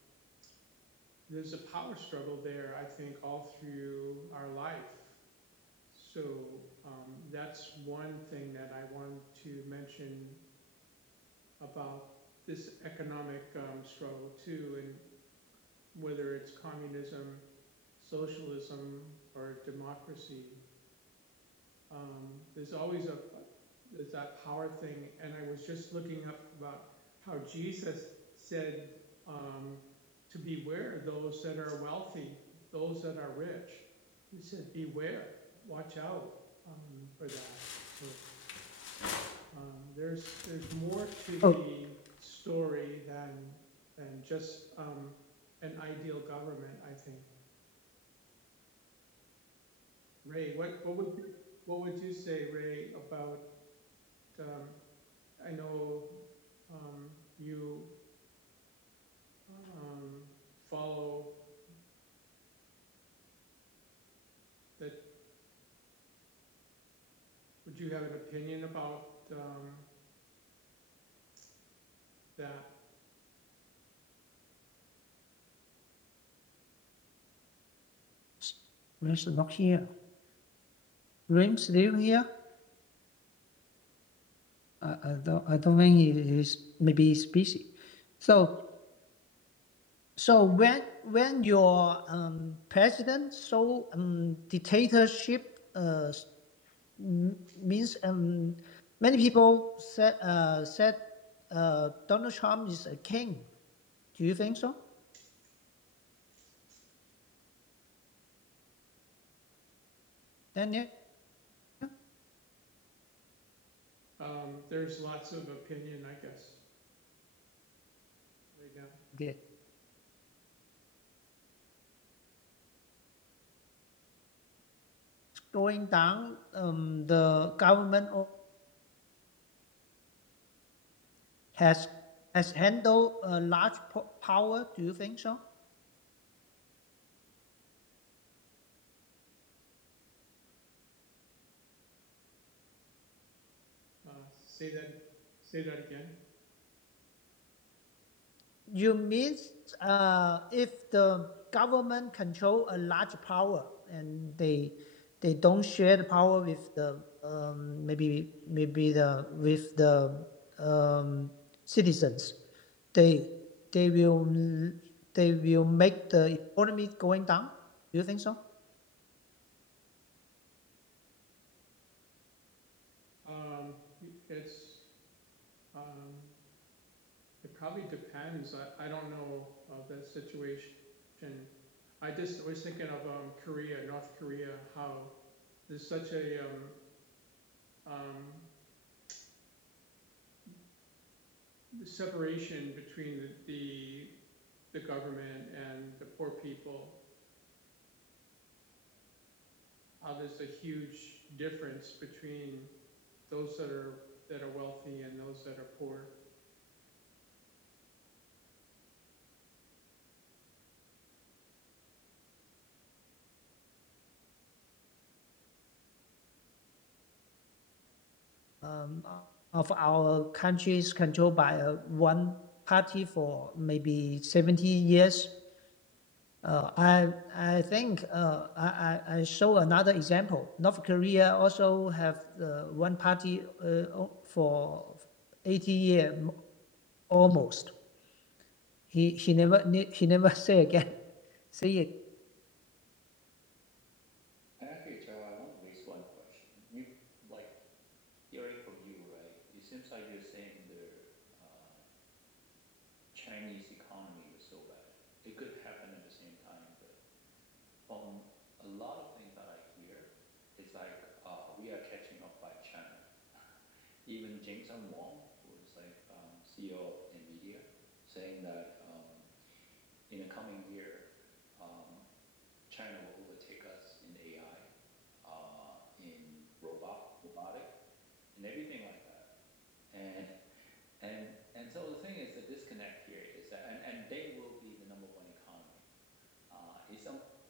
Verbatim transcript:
There's a power struggle there, I think, all through our life. So um, that's one thing that I want to mention about this economic um, struggle too, and whether it's communism, socialism, or democracy. Um, there's always a there's that power thing, and I was just looking up about how Jesus said um, to beware those that are wealthy, those that are rich. He said, beware, watch out um, for that. So, um, there's there's more to oh. the story than than just um, an ideal government, I think. Ray, what what would what would you say, Ray, about? Um, I know um, you um, follow that. Would you have an opinion about um, that? James is not here. James, are you here? I, I don't. I don't think he is. Maybe he's busy. So. So when when your um, president so um, dictatorship uh, means um, many people said uh, said uh, Donald Trump is a king. Do you think so? Daniel? Um, there's lots of opinion, I guess. Right now. Yeah. Going down um, the government has has handled a large power. Do you think so? Uh, say that. Say that again. You mean uh, if the government control a large power and they they don't share the power with the um, maybe maybe the with the um, citizens, they they will they will make the economy going down. Do you think so? Um, it's um, it probably depends. I, I don't know of the situation. I just was thinking of um, Korea, North Korea, how there's such a um, um, separation between the, the the government and the poor people. How there's a huge difference between those that are that are wealthy and those that are poor. Um, of our country is controlled by uh, one party for maybe seventy years. Uh, I I think uh, I I show another example. North Korea also have uh, one party uh, for eighty years almost. He he never he never say again. Say it. Like you're saying the uh, Chinese economy was so bad. It could happen at the same time, but from a lot of things that I hear, it's like uh, we are catching up by China. Even Jensen Huang, who is like um, C E O of NVIDIA, saying that um, in the coming year, um, China will overtake us in A I, uh, in robot, robotic, and everything like that. And and and so the thing is, the disconnect here is that, and, and they will be the number one economy. Uh, it's some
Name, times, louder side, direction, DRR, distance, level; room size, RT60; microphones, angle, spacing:
voice 1, 1.3-5.2 5.9-10.4 11.6-12.0 12.5-15.0 15.9-17.4 18.0-20.6 21.9-23.5 23.8-26.8 27.2-28.1 28.4-28.9 29.3-29.8 30.3-32.4 32.7-33.8 34.3-35.3 35.6-36.3 36.6-37.6 37.9-38.2 39.5-43.6 44.0-45.1 45.6-47.2 50.2-51.3 51.7-53.4 54.4-54.7 55.4-56.2 56.7-57.9 59.5-61.3 64.8-64.9 67.7-69.9 71.4-71.5 72.4-72.6 105.1-105.2 106.3-106.8 114.2-116.6 118.5-118.9 144.0-145.0 145.4-146.1 173.2-174.9 175.7-176.3 177.4-180.7 181.2-181.5 182.0-185.1 185.7-186.7 187.9-188.4 189.1-189.2 190.5-190.6 191.7-194.1 194.7-196.9 200.0-202.7 203.3-204.0 204.3-206.1, right 2 dB, 70° right, 4 dB, 0.9 m, -43 dB
sound 1, 37.3-39.8 40.2-42.4, left 5 dB, 70° left, 1.2 m, -46 dB
voice 2, 79.0-79.8 81.3-82.3 84.8-87.6 88.2-88.5 90.2-95.4 95.7-96.2 97.0-98.5 99.0-100.9 101.5-103.4 104.2-104.7 110.6-110.9 111.8-111.9 119.2-119.3 125.5-128.3 131.6-131.9 132.3-135.4 148.7-151.3 151.5-153.6 153.9-154.7 155.2-160.2 160.6-161.3 161.7-162.3 162.9-163.3 163.7-164.7 165.2-167.5 167.9-168.4 218.6-219.2 219.5-222.3 222.7-225.3 226.4-234.1 234.4-234.8 235.4-236.3 237.1-237.6 238.9-240.8 241.6-241.9, left 5 dB, 40° left, 17 dB, 0.3 m, -27 dB
voice 3, 244.6-246.9 247.2-247.5 248.3-251.0 251.3-251.8 253.1-254.9 255.2-257.0 257.9-258.2 258.6-260.1 260.5-267.6 268.1-269.8 270.1-272.0 272.7-274.7 275.2-277.0 277.3-277.8 278.3-279.3 279.9-285.8 286.1-287.2, right 1 dB, 20° right, -2 dB, 1.2 m, -51 dB
15.0 x 5.1 x 5.8 m, 1.0 s
head